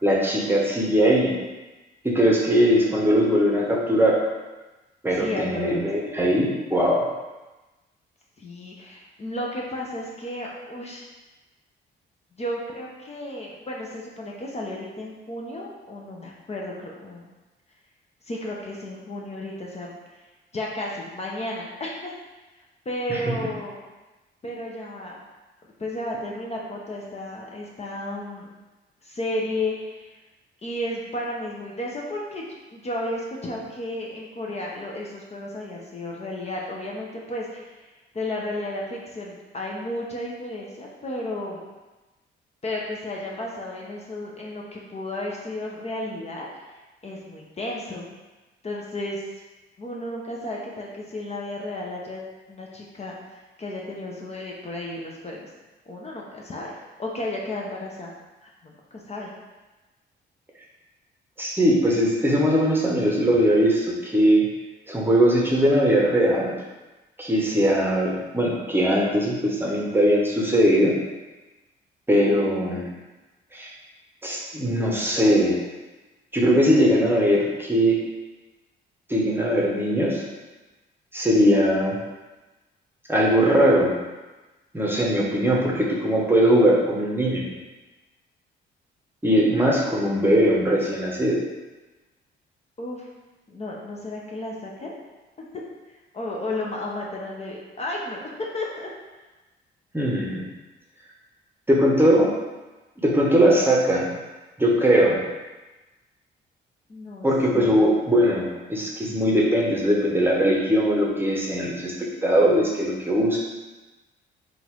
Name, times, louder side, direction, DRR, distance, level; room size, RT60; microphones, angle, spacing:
voice 1, 0.0-1.3 2.0-4.2 5.0-7.1 23.1-23.2 61.4-64.5 64.9-66.5 67.2-70.9 72.1-72.8 73.5-73.7 74.2-75.6 76.3-78.0 79.1-80.2 81.1-82.0 83.1-83.9 84.7-87.5 89.2-91.4 99.9-100.4 101.7-102.3 103.0-104.1 104.6-105.2 107.2-113.4, equal, 10° right, -3 dB, 0.9 m, -20 dB
voice 2, 2.5-3.1 5.1-5.8 8.4-11.1 12.4-17.2 18.3-19.9 20.5-22.1 22.9-23.8 24.4-25.2 25.8-28.5 29.0-30.1 30.6-37.7 38.1-41.6 42.6-46.5 47.0-48.1 48.6-49.2 49.8-52.2 52.5-53.1 53.6-55.5 55.9-56.7 57.0-58.1 58.4-59.3 72.3-72.9 92.8-93.1 93.5-94.9 95.4-95.5 96.1-98.9 106.9-107.3 107.5-108.0, left 1 dB, 35° left, -2 dB, 0.8 m, -33 dB
3.8 x 2.6 x 4.6 m, 1.1 s
cardioid pair, 90°, 20 cm